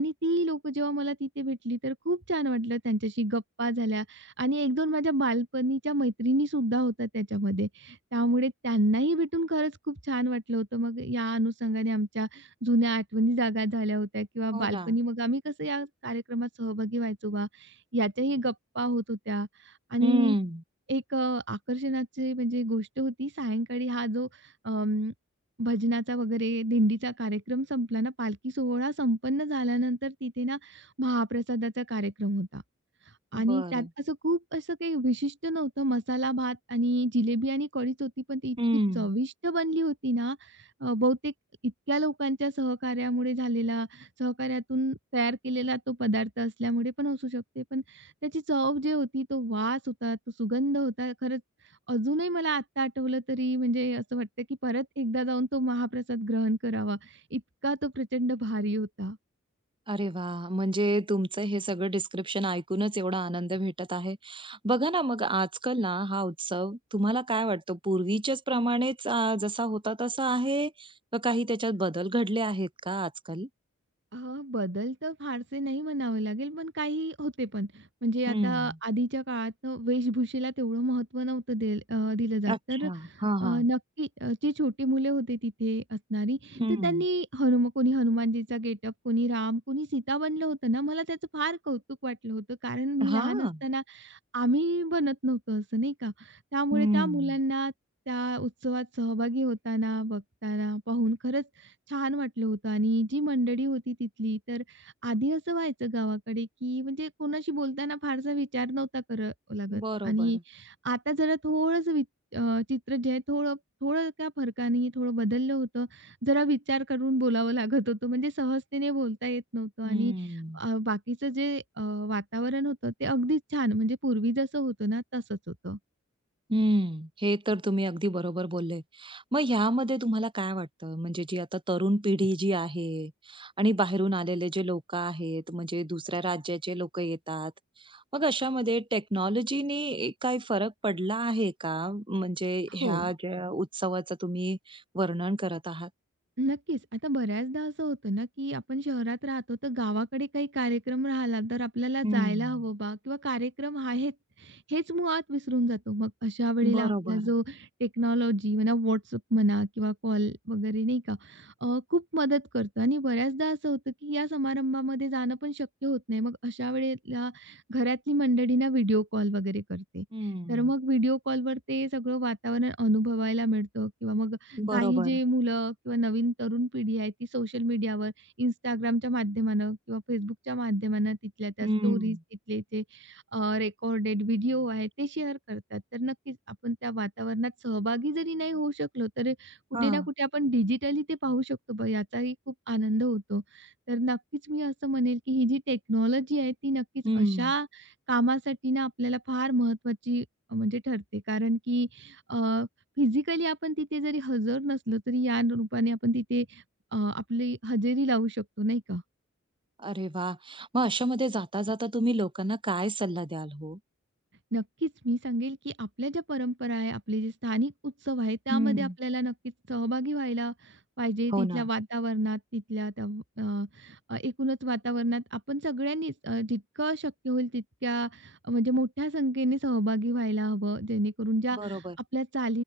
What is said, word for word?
आणि ती लोकं जेव्हा मला तिथे भेटली, तर खूप छान वाटलं. त्यांच्याशी गप्पा झाल्या आणि एक दोन माझ्या बालपणीच्या मैत्रिणीसुद्धा होत्या त्याच्यामध्ये. त्यामुळे त्यांनाही भेटून खरंच खूप छान वाटलं होतं. मग या अनुषंगाने आमच्या जुन्या आठवणी जागा झाल्या होत्या किंवा हो ना. बालपणी मग आम्ही कसं या कार्यक्रमात सहभागी व्हायचो बा, याच्याही गप्पा होत होत्या आणि हं. एक अ, आकर्षणाची म्हणजे गोष्ट होती सायंकाळी हा जो अं, भजनाचा वगैरे दिंडीचा कार्यक्रम संपला ना, पालखी सोहळा संपन्न झाल्यानंतर तिथे ना महाप्रसादाचा कार्यक्रम होता. आणि त्यात बरं. असं खूप असं काही विशिष्ट नव्हतं. मसाला भात आणि जिलेबी आणि कढीच होती. पण ती इतकी हं. चविष्ट बनली होती ना, अ, बहुतेक इतक्या लोकांच्या सहकार्यामुळे झालेला सहकार्यातून तयार केलेला तो पदार्थ असल्यामुळे पण असू शकते. पण त्याची चव जी होती, तो वास होता, तो सुगंध होता. खरंच अजूनही मला आत्ता आठवलं तरी म्हणजे असं वाटतं, की परत एकदा जाऊन तो महाप्रसाद ग्रहण करावा. इतका तो प्रचंड भारी होता. अरे वाह! म्हणजे तुमचं हे सगळं डिस्क्रिप्शन ऐकूनच एवढा आनंद भेटत आहे. बघा ना, मग आजकाल ना हा उत्सव तुम्हाला काय वाटतं पूर्वीच्याच प्रमाणेच अ, जसा होता तसा आहे का काही त्याच्यात बदल घडले आहेत का आजकाल? अ, बदल तर फारसे नाही म्हणावे लागेल, पण काही होते पण. म्हणजे आता हं. आधीच्या काळात वेशभूषेला तेवढं महत्त्व नव्हतं देल अ, दिलं जात. तर अच्छा. हां, अ, हां. नक्की अ, जी छोटी मुले होते तिथे असणारी, तर हं. त्यांनी हनुमा कोणी हनुमानजीचा गेटअप, कोणी राम, कोणी सीता बनलं होतं ना, मला त्याचं फार कौतुक वाटलं होतं. कारण मी लहान हां. असताना आम्ही बनत नव्हतो असं नाही का. त्यामुळे त्या हं. मुलांना त्या उत्सवात सहभागी होताना, बघताना, पाहून खरंच छान वाटलं होतं आणि जी मंडळी होती तिथली, तर आधी असं व्हायचं गावाकडे, की म्हणजे कोणाशी बोलताना फारसा विचार नव्हता करावा लागत आणि बरोबर. आता जरा थोडंसं वि अ, चित्र जे आहे थोडं थोडं त्या फरकाने थोडं बदललं होतं. जरा विचार करून बोलावं लागत होतं. म्हणजे सहजतेने बोलता येत नव्हतं आणि हं. अ, बाकीचं जे अ, वातावरण होतं ते अगदीच छान म्हणजे पूर्वी जसं होतं ना तसंच होतं. हं. हे तर तुम्ही अगदी बरोबर बोलले. मग ह्यामध्ये तुम्हाला काय वाटतं, म्हणजे जी आता तरुण पिढी जी आहे आणि बाहेरून आलेले जे लोकं आहेत, म्हणजे दुसऱ्या राज्याचे लोकं येतात. मग अशामध्ये टेक्नॉलॉजीने काही फरक पडला आहे का? म्हणजे हो. ह्या ज्या उत्सवाचं तुम्ही वर्णन करत आहात? नक्कीच. आता बऱ्याचदा असं होतं ना, की आपण शहरात राहतो, तर गावाकडे काही कार्यक्रम राहिला, तर आपल्याला जायला हं. हवं बा किंवा कार्यक्रम आहेत, हेच मुळात विसरून जातो. मग अशा वेळेला आपला बरोबर. जो टेक्नॉलॉजी म्हणा, WhatsApp म्हणा किंवा कॉल वगैरे नाही का, अ, खूप मदत करतं आणि बऱ्याचदा असं होतं, की या समारंभामध्ये जाणं पण शक्य होत नाही. मग अशा वेळेला घरातली मंडळी ना व्हिडिओ कॉल वगैरे करते. तर हं. मग व्हिडिओ कॉलवर ते सगळं वातावरण अनुभवायला मिळतं किंवा मग काही बरोबर. जे मुलं किंवा नवीन तरुण पिढी आहे ती सोशल मीडियावर Instagramच्या माध्यमानं किंवा Facebookच्या माध्यमानं तिथल्या त्या स्टोरीज, हं. तिथले जे रेकॉर्डेड व्हिडिओ आहेत ते शेअर करतात. तर नक्कीच आपण त्या वातावरणात सहभागी जरी नाही होऊ शकलो, तर कुठे ना हां. कुठे आपण डिजिटली ते पाहू शकतो बघ याचाही खूप आनंद होतो. तर नक्कीच मी असं म्हणेल, की ही जी टेक्नॉलॉजी आहे ती नक्कीच हं. अशा कामासाठी ना आपल्याला फार महत्त्वाची म्हणजे ठरते. कारण की फिजिकली आपण तिथे जरी हजर नसलो, तरी या रूपाने आपण तिथे अ, आपली हजेरी लावू शकतो, नाही का? अरे वाह! मग अशामध्ये जाता-जाता तुम्ही लोकांना काय सल्ला द्याल हो? नक्कीच मी सांगेल, की आपल्या ज्या परंपरा आहे, आपले जे स्थानिक उत्सव आहेत, त्यामध्ये हं. आपल्याला नक्कीच सहभागी व्हायला पाहिजे. हो तिथल्या ना. वातावरणात, तिथल्या त्या अ, अ, एकूणच वातावरणात आपण सगळ्यांनीच अ, जितकं शक्य होईल तितक्या अ, म्हणजे मोठ्या संख्येने सहभागी व्हायला हवं. जेणेकरून ज्या बरोबर. आपल्या चाली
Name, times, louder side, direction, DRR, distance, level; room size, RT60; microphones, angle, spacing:
voice 1, 0.0-20.4 20.9-25.1 25.6-32.6 33.3-38.6 39.0-41.3 41.6-51.4 51.9-59.2 74.1-97.7 98.1-112.1 112.3-120.1 120.5-125.8 142.8-143.1 146.4-182.2 182.5-202.7 203.0-206.6 206.9-209.0 214.5-219.3 219.7-231.9 232.1-232.6, right 1 dB, 60° right, 3.7 m, -29 dB
voice 2, 14.5-15.0 20.0-20.6 33.3-33.9 38.6-39.1 59.9-73.5 78.3-78.8 82.5-83.7 86.6-87.0 93.0-93.6 96.7-97.4 109.7-110.3 119.8-120.6 126.5-137.5 137.8-145.9 152.0-152.6 156.6-157.3 170.1-170.7 174.6-175.2 181.6-182.2 189.7-190.1 197.0-197.5 209.8-213.8 218.5-218.9 221.3-221.7 231.6-232.0, right 1 dB, 25° right, 2.7 m, -29 dB
open air
head